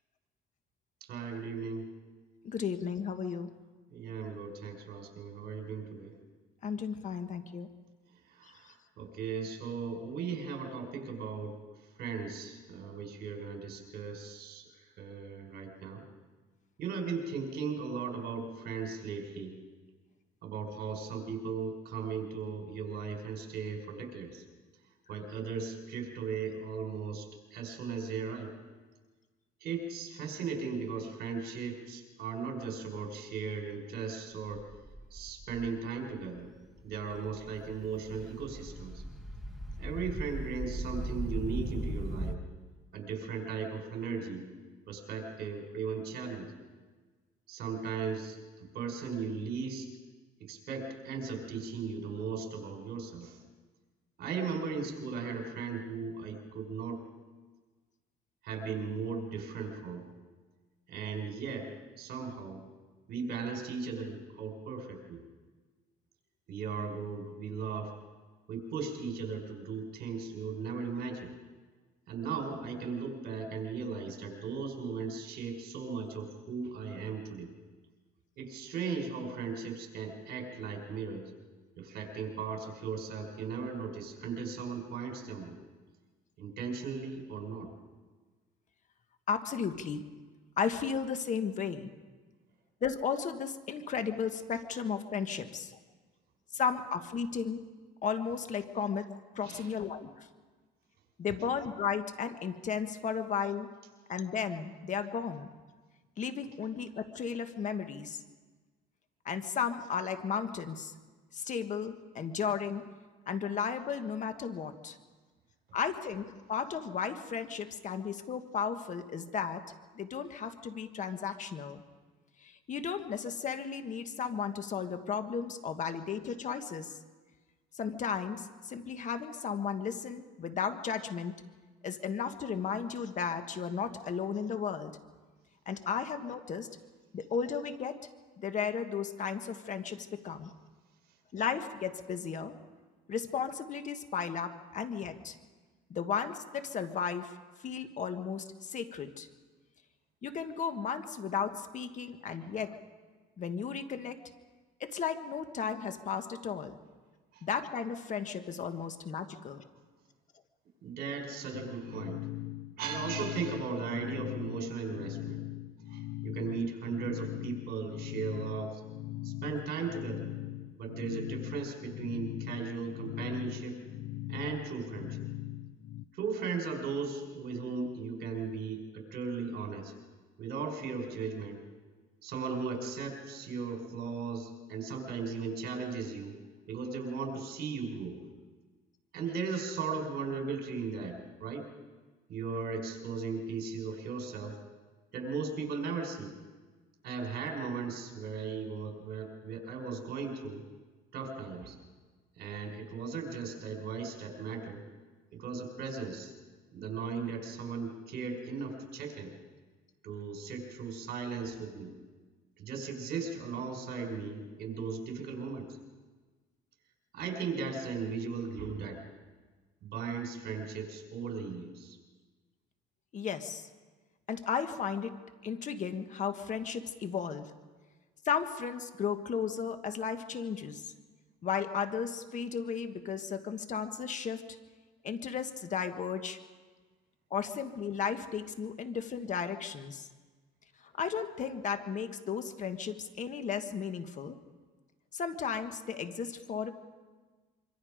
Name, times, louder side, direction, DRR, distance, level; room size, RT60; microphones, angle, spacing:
voice 1, 1.0-1.9 3.9-6.1 8.2-11.6 12.0-16.0 16.8-19.6 20.4-24.4 25.1-28.5 29.6-34.7 35.1-36.5 36.8-39.0 39.8-42.4 42.9-44.4 44.9-46.5 47.5-49.9 50.4-53.4 54.2-57.0 58.4-60.1 60.9-61.7 62.0-62.6 63.1-65.2 66.5-67.9 68.5-71.3 72.1-77.5 78.4-81.3 81.8-85.6 86.4-87.7 99.4-99.7 157.3-157.5 160.8-162.2 162.8-165.4 165.9-168.8 169.2-170.3 170.7-173.8 174.3-175.2 176.1-179.9 180.4-181.6 182.2-186.4 186.7-188.2 189.1-191.7 192.3-194.6 195.1-196.3 197.0-200.6 201.1-201.8 202.4-204.8 205.3-206.3 206.7-209.3 210.0-211.9 212.6-215.8 217.1-219.0 219.8-222.0, right 5 dB, 70° right, 2 dB, 5.2 m, -37 dB
voice 2, 2.4-3.5 6.6-7.7 8.6-8.7 89.3-90.0 90.6-91.9 92.8-95.8 96.5-97.6 98.0-100.3 101.2-103.7 104.1-105.5 106.2-108.2 109.2-110.9 111.3-112.8 113.3-115.0 115.7-119.6 119.9-121.8 122.4-126.9 127.7-131.3 131.8-134.9 135.7-136.7 137.1-138.0 138.4-140.5 141.3-142.5 143.1-145.3 145.9-147.4 147.6-149.3 150.2-152.8 153.4-154.2 154.8-156.7 157.4-159.6 223.1-223.7 224.3-225.1 225.4-227.5 228.2-230.9 231.4-234.4 235.0-236.4 237.3-240.1 241.0-244.4 245.1-246.7, left 7 dB, 45° left, 8 dB, 1.6 m, -34 dB
sound 1, 34.7-35.7 36.4-36.5 36.8-42.4, right 1 dB, ahead, 1.3 m, -38 dB
sound 2, 161.5-176.1, left 16 dB, 75° left, 0.6 m, -40 dB
26.0 x 24.5 x 5.1 m, 1.3 s
cardioid pair, 110°, 17 cm